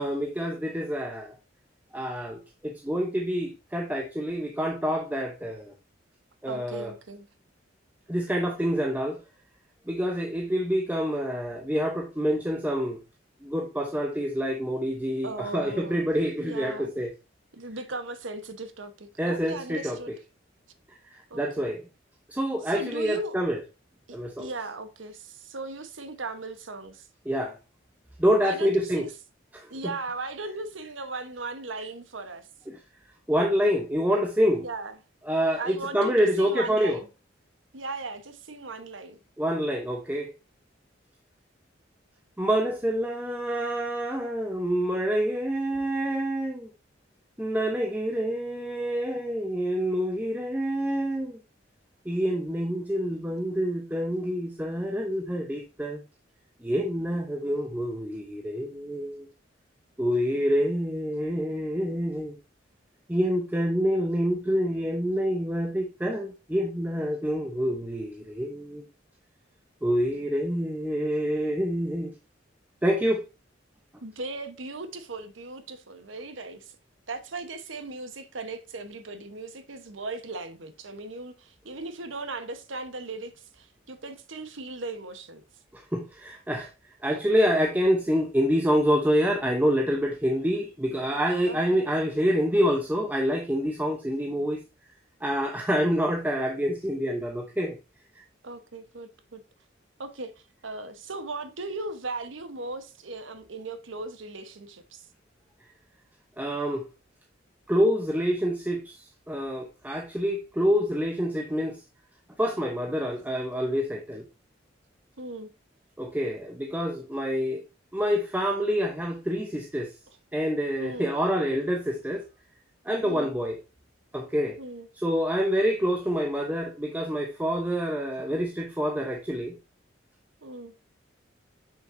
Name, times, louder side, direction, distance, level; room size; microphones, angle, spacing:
voice 1, 0.0-1.4 1.9-5.7 6.4-6.9 8.1-9.2 9.9-13.0 13.4-17.1 19.2-20.0 21.0-21.8 22.3-23.6 24.1-24.5 27.3-27.6 28.2-29.1 29.5-29.9 32.7-32.8 33.3-34.7 35.3-37.0 39.4-40.3 42.4-46.7 47.4-51.4 52.0-56.0 56.6-59.3 60.0-62.4 63.1-68.8 69.8-72.1 72.8-73.2 85.7-86.7 87.0-94.6 95.2-97.8 106.4-106.8 107.7-111.8 112.4-114.2 116.0-117.6 117.9-120.0 120.3-122.2 122.8-123.6 124.1-124.6 125.0-129.6, equal, 10° right, 0.8 m, -27 dB
voice 2, 6.5-7.3 15.2-16.1 16.4-16.9 17.5-20.1 21.3-21.6 22.7-23.3 24.1-27.1 28.4-29.1 29.7-32.5 34.6-34.9 35.5-37.1 37.7-39.2 74.0-76.7 77.1-85.4 91.5-91.8 98.4-99.4 100.0-100.3 100.6-105.1 115.2-115.5 120.8-121.1 123.0-123.3 124.6-124.9 130.4-130.7, right 3 dB, 80° right, 1.1 m, -37 dB
7.7 x 6.4 x 2.6 m
head